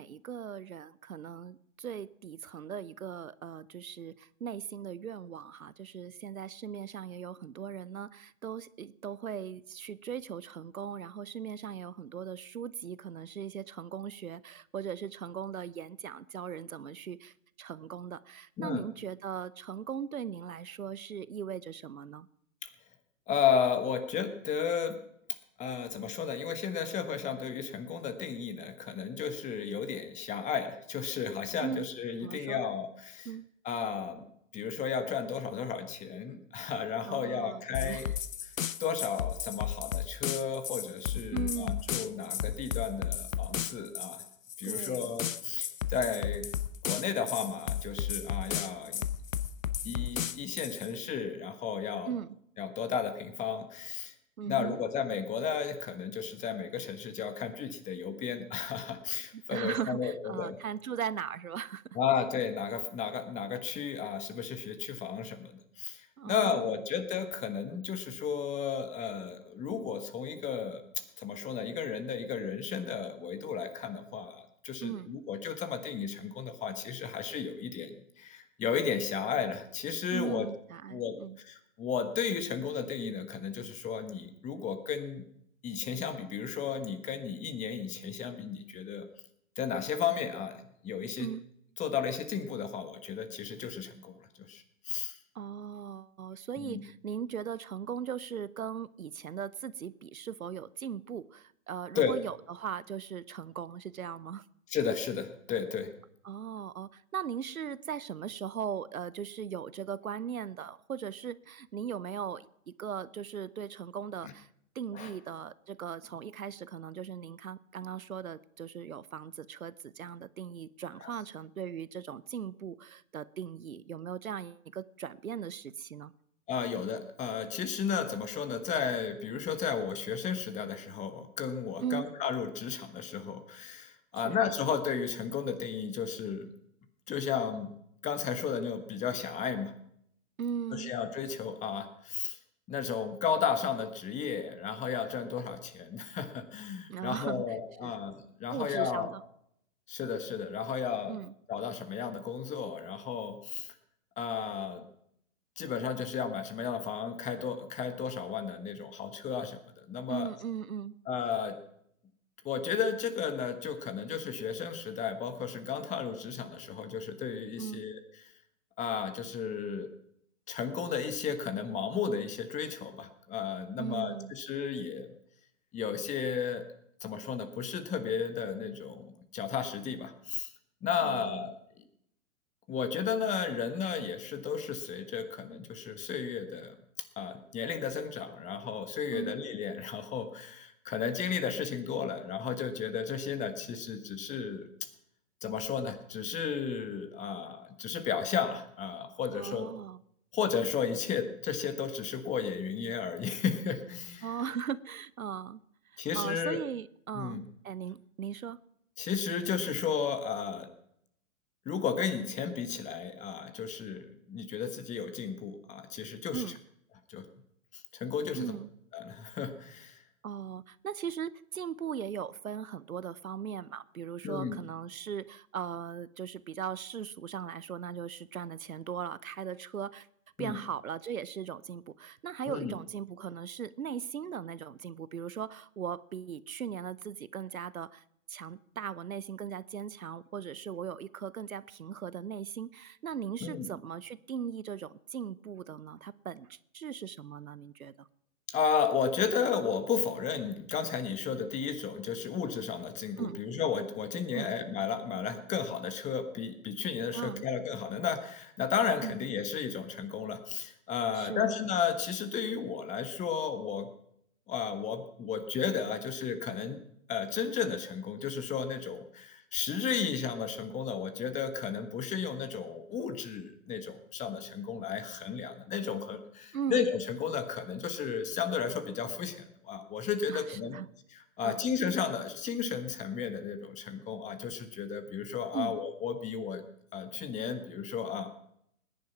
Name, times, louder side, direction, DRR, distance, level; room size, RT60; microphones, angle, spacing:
voice 1, 0.0-22.3 31.6-31.9 32.2-32.6 33.2-33.5 37.0-38.1 41.3-41.8 44.6-45.1 52.1-52.3 54.4-54.8 59.3-62.0 66.2-66.8 74.8-75.2 80.1-81.4 91.2-91.4 95.3-104.4 106.2-112.5 112.8-114.5 114.7-126.1 131.8-132.1 134.2-134.4 140.4-140.9 146.9-147.4 147.8-147.9 148.5-149.2 151.1-151.3 160.1-160.9 167.6-167.8 173.8-174.3 181.0-181.5 189.1-189.4 199.3-200.0 204.2-205.6 205.9-208.6 216.3-216.6 218.3-218.7 220.2-230.1 230.4-238.0 238.3-248.1 253.2-253.4 254.3-254.5 257.1-257.5 259.0-259.2 261.1-261.5 276.5-276.8 280.3-280.9 281.4-281.6 285.5-285.8, right 8 dB, 80° right, 18 dB, 0.8 m, -39 dB
voice 2, 23.3-25.0 25.6-33.3 33.6-38.1 38.8-44.2 44.6-46.5 46.8-49.0 49.8-52.1 52.6-54.1 54.4-60.6 61.9-80.5 80.9-85.2 85.6-89.0 89.6-91.3 91.8-94.1 94.5-95.2 96.6-96.8 101.9-102.1 104.7-105.9 114.2-114.3 114.9-115.1 121.0-121.1 126.5-136.5 137.1-137.7 138.0-139.7 140.7-142.4 142.7-149.1 149.9-151.2 151.5-153.7 154.2-154.9 155.6-159.6 159.9-160.3 161.1-161.6 162.4-168.0 168.8-169.9 170.5-175.1 175.7-176.6 177.0-180.5 180.8-181.5 182.7-186.8 187.2-194.7 195.4-199.7 200.3-204.3 206.0-206.6 207.1-207.5 209.0-210.7 211.6-216.5 217.1-217.3 217.7-218.6 218.9-220.0 224.2-224.6 230.4-230.6 232.5-232.8 243.4-243.7 248.5-263.9 264.5-266.8 267.1-280.8 281.1-286.6 286.9-288.3, left 7 dB, 15° left, 10 dB, 1.3 m, -34 dB
sound 1, 37.7-50.9, left 10 dB, 70° left, 0.9 m, -34 dB
19.5 x 10.5 x 5.9 m, 0.73 s
hypercardioid pair, 125°, 41 cm